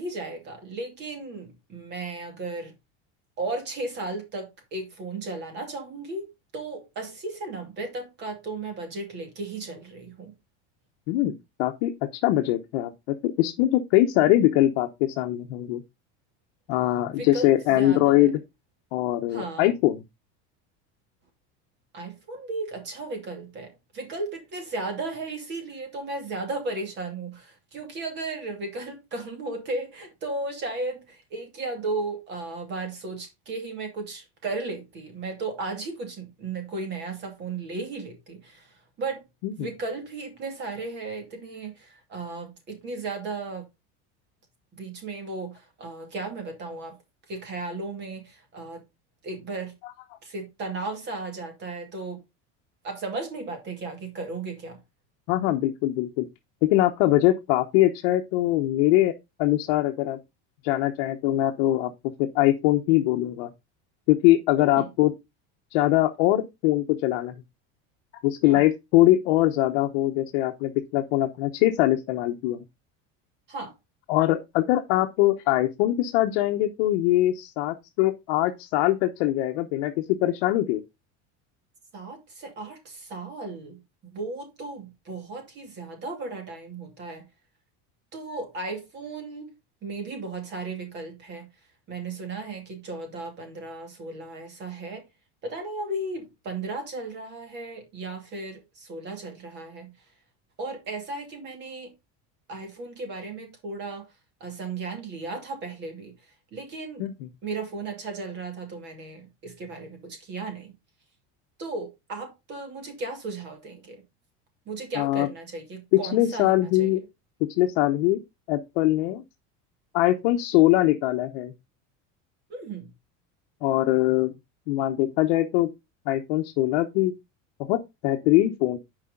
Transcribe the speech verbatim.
ही जाएगा। लेकिन मैं अगर और छह साल तक एक फोन चलाना चाहूंगी तो अस्सी से नब्बे तक का तो मैं बजट लेके ही चल रही हूँ। हम्म, काफी अच्छा बजट है आपका, तो इसमें तो कई सारे विकल्प आपके सामने होंगे। आ, जैसे विकल्प ज्यादा है। एंड्रॉयड और हाँ, आईफोन। आईफोन भी एक अच्छा विकल्प है। विकल्प इतने ज्यादा है इसीलिए तो मैं ज्यादा परेशान हूँ। क्योंकि अगर विकल्प कम होते तो शायद एक या दो आ, बार सोच के ही मैं कुछ कर लेती। मैं तो आज ही कुछ न, कोई नया सा फोन ले ही लेती। बट हम्म, विकल्प ही इतने सारे हैं, इतने आ, इतनी ज्यादा बीच में वो आ, क्या मैं बताऊं आपके ख्यालों में आ, एक बार से तनाव सा आ जाता है तो आप समझ नहीं पाते कि आगे करोगे क्या। हाँ हाँ, बिल्कुल बिल्कुल। लेकिन आपका बजट काफी अच्छा है, तो मेरे अनुसार अगर आप जाना चाहें तो मैं तो आपको फिर आईफोन ही बोलूंगा। क्योंकि अगर हम्म। आपको ज्यादा और फोन को चलाना है, उसकी हम्म। लाइफ थोड़ी और ज्यादा हो, जैसे आपने पिछला फोन अपना छह साल इस्तेमाल किया, हाँ। और अगर आप आईफोन के साथ जाएंगे तो ये सात से आठ साल तक चल जाएगा बिना किसी परेशानी के। सात से आठ साल, वो तो बहुत ही ज्यादा बड़ा टाइम होता है। तो आईफोन में भी बहुत सारे विकल्प हैं। मैंने सुना है कि चौदह पंद्रह सोलह ऐसा है। पता नहीं अभी पंद्रह चल रहा है या फिर सोलह चल रहा है। और ऐसा है कि मैंने आईफोन के बारे में थोड़ा अ, संज्ञान लिया था पहले भी। लेकिन हम्म। मेरा फोन अच्छा चल रहा था तो मैंने इसके बारे में कुछ किया नहीं। तो आप मुझे क्या सुझाव देंगे? मुझे क्या आ, करना चाहिए, कौन पिछले सा साल लेना ही चाहिए? पिछले साल ही एप्पल ने आईफोन सोलह निकाला है। हम्म। और वहाँ देखा जाए तो आईफोन सोलह भी बहुत बेहतरीन फोन।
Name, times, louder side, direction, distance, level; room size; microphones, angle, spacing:
voice 1, 0.0-2.7 3.4-6.3 6.5-10.3 17.1-18.3 19.3-19.7 21.9-39.2 39.6-43.7 44.7-47.0 47.3-48.8 49.2-49.7 50.2-52.2 52.8-54.8 64.6-64.9 68.4-68.7 73.5-73.7 81.9-87.3 88.1-89.5 89.8-91.5 91.9-95.1 95.4-99.9 100.6-101.9 102.5-104.1 104.4-106.1 106.5-107.1 107.4-110.7 111.6-114.0 114.7-116.9 122.5-122.9, right 3 dB, 30° right, 2.5 m, -35 dB
voice 2, 11.1-11.9 12.2-12.9 13.2-15.8 16.7-18.4 18.9-20.0 39.4-39.5 55.3-56.3 56.6-59.1 59.4-60.2 60.6-61.9 62.2-63.5 64.1-65.1 65.7-67.3 68.2-72.6 74.1-80.8 107.0-107.3 115.0-115.3 116.1-117.0 117.6-118.2 118.5-119.2 119.9-121.5 123.6-124.3 124.7-125.7 126.1-127.1 127.6-128.8, left 15 dB, 65° left, 0.9 m, -22 dB
9.9 x 4.9 x 3.7 m
cardioid pair, 175°, 34 cm